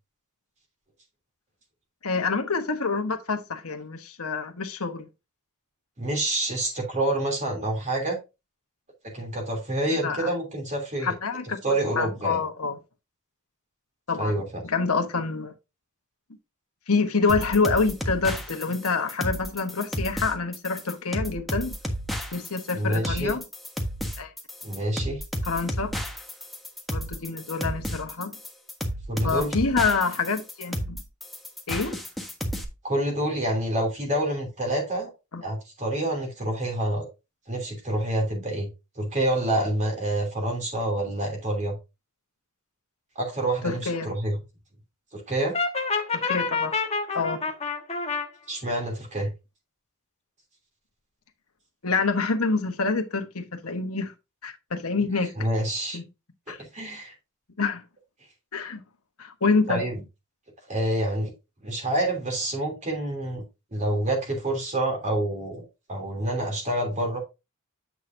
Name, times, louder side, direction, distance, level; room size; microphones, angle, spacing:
voice 1, 2.0-5.1 9.9-10.4 11.0-11.6 12.0-12.8 14.1-15.5 16.9-21.7 22.3-23.4 24.2-24.3 25.4-25.9 26.9-28.4 29.2-31.0 31.7-32.0 35.3-35.4 43.6-44.1 46.1-46.7 47.1-47.4 51.8-54.1 54.4-55.3 55.9-56.0 56.5-56.6 57.6-57.8 58.5-58.8 59.2-59.8, left 4 dB, 70° left, 1.3 m, -27 dB
voice 2, 6.0-8.2 9.0-11.1 11.6-12.4 14.2-14.6 22.7-23.3 24.6-25.2 29.1-29.5 32.8-35.1 35.4-37.1 37.5-38.7 38.9-41.7 43.1-44.4 45.1-45.5 48.5-49.3 55.4-56.0 56.7-57.1 59.7-60.0 60.7-61.3 61.6-63.4 63.7-67.2, right 1 dB, 35° right, 3.1 m, -27 dB
sound 1, 17.3-32.6, equal, ahead, 1.3 m, -32 dB
Brass instrument, 45.5-48.3, left 4 dB, 30° left, 1.3 m, -27 dB
8.3 x 6.2 x 2.7 m
head